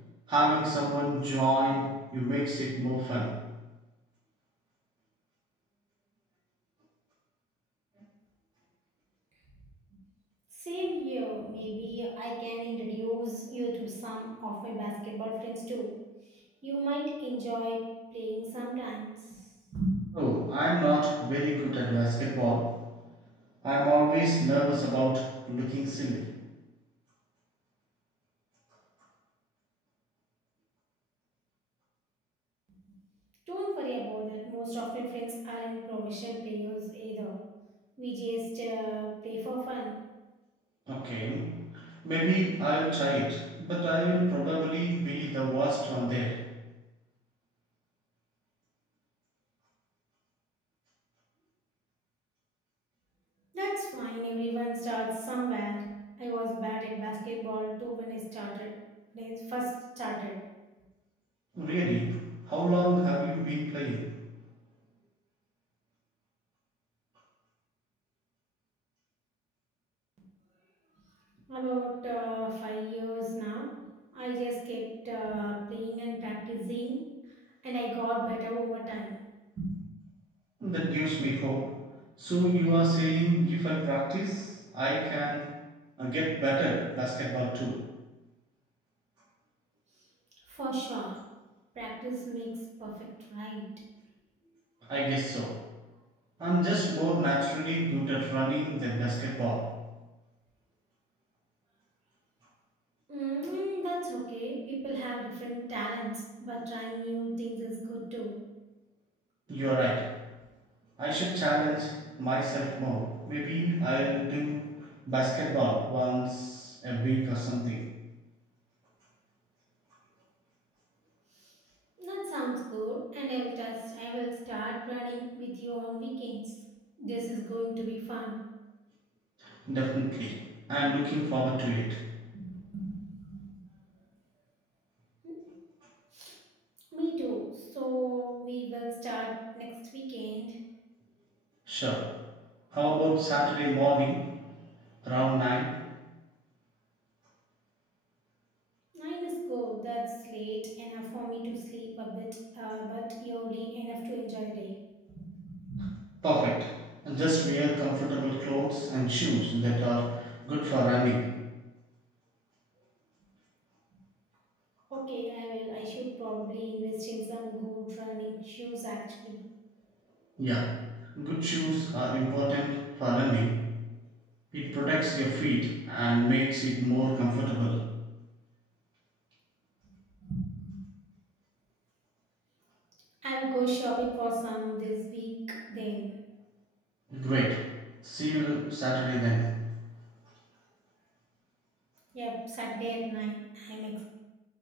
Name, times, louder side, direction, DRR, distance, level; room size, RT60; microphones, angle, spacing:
voice 1, 0.3-3.4 20.2-22.8 23.6-26.3 40.9-46.4 61.5-64.1 80.6-81.8 82.2-85.5 86.0-87.8 94.8-95.6 96.4-99.7 109.5-110.1 111.0-117.8 129.4-132.0 141.7-142.1 142.7-144.3 145.0-145.9 156.2-156.8 157.0-161.4 170.4-170.8 171.1-173.7 174.5-177.9 187.1-187.7 188.0-189.6, right 1 dB, 25° right, -8 dB, 0.9 m, -28 dB
voice 2, 10.6-15.9 16.3-17.8 18.1-19.4 19.7-20.1 33.5-37.3 38.0-39.9 53.5-55.8 56.2-58.7 59.1-59.7 60.0-60.4 71.5-73.7 74.1-77.0 77.6-79.1 79.6-79.7 90.5-91.2 91.7-92.5 92.8-93.6 103.1-106.1 106.4-108.4 121.4-121.5 122.0-126.4 127.0-128.4 132.3-133.5 135.2-135.3 136.1-136.4 136.9-140.6 148.9-152.3 152.5-154.7 155.1-155.9 164.9-169.4 180.2-180.8 183.2-186.1 192.1-194.0, right 1 dB, 40° right, -3 dB, 1.3 m, -35 dB
4.4 x 2.8 x 3.0 m, 1.1 s
cardioid pair, 110°, 17 cm